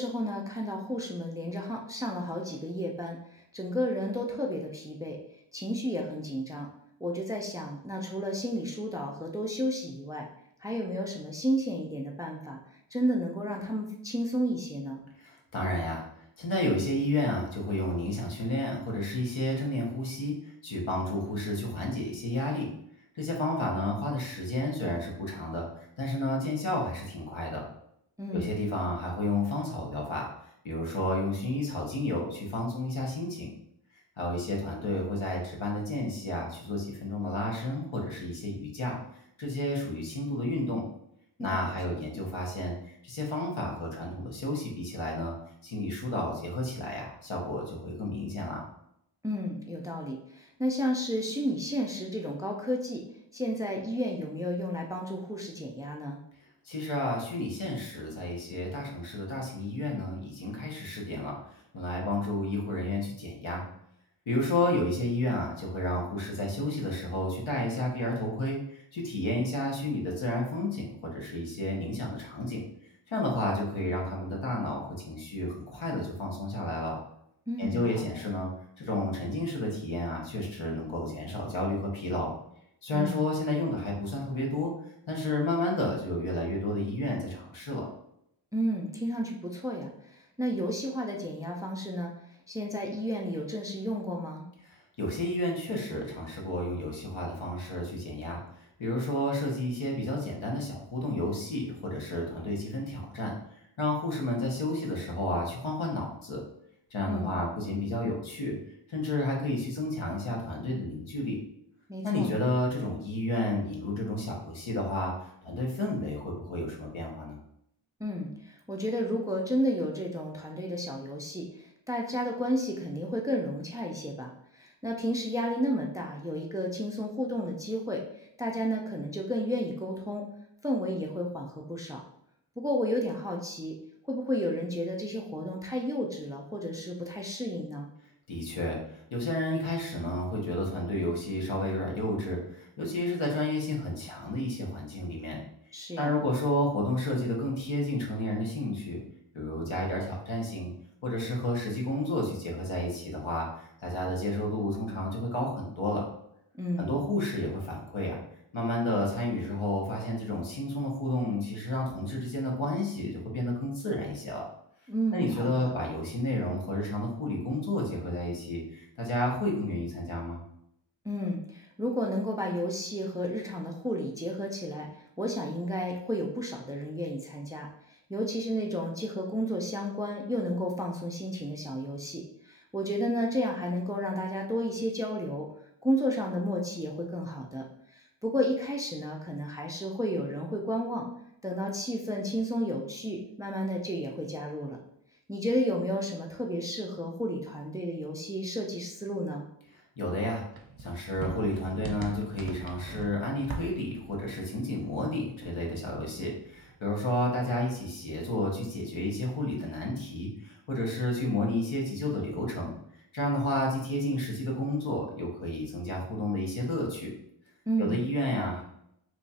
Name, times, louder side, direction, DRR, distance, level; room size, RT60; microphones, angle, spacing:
voice 1, 0.0-5.2 5.5-6.7 7.0-10.3 10.6-12.6 12.9-15.0 28.2-28.5 41.4-41.6 41.9-42.0 49.2-53.0 53.3-56.2 77.5-78.2 82.9-83.2 88.5-92.1 92.5-94.5 107.1-107.4 111.9-112.4 118.0-130.2 130.6-132.0 132.6-133.8 134.1-137.9 145.7-146.2 156.5-157.0 164.9-165.7 171.0-174.9 175.2-185.5 185.8-187.6 187.9-191.1 191.4-194.8 195.3-199.4 217.7-218.0, equal, 10° right, 0 dB, 0.4 m, -32 dB
voice 2, 15.2-16.0 16.4-20.3 20.6-22.7 23.1-25.7 26.0-27.6 28.3-30.3 30.6-33.5 34.2-39.0 39.4-40.9 41.4-45.3 45.6-48.6 56.6-61.4 61.7-63.6 64.3-72.6 73.1-77.0 77.6-78.5 78.8-82.3 82.8-84.7 85.1-87.8 94.6-98.4 98.8-103.3 103.8-106.4 106.9-108.6 108.9-111.4 112.0-117.4 138.3-145.4 146.0-149.0 149.3-150.7 151.0-156.0 156.8-158.2 158.5-164.4 165.1-170.4 200.0-200.4 200.8-212.7 213.1-217.1 217.8-218.6, left 1 dB, 85° left, -1 dB, 1.1 m, -31 dB
sound 1, 200.5-206.1 206.3-207.9, right 4 dB, 50° right, 0.6 m, -43 dB
3.0 x 2.4 x 4.0 m, 0.74 s
wide cardioid pair, 125°, 46 cm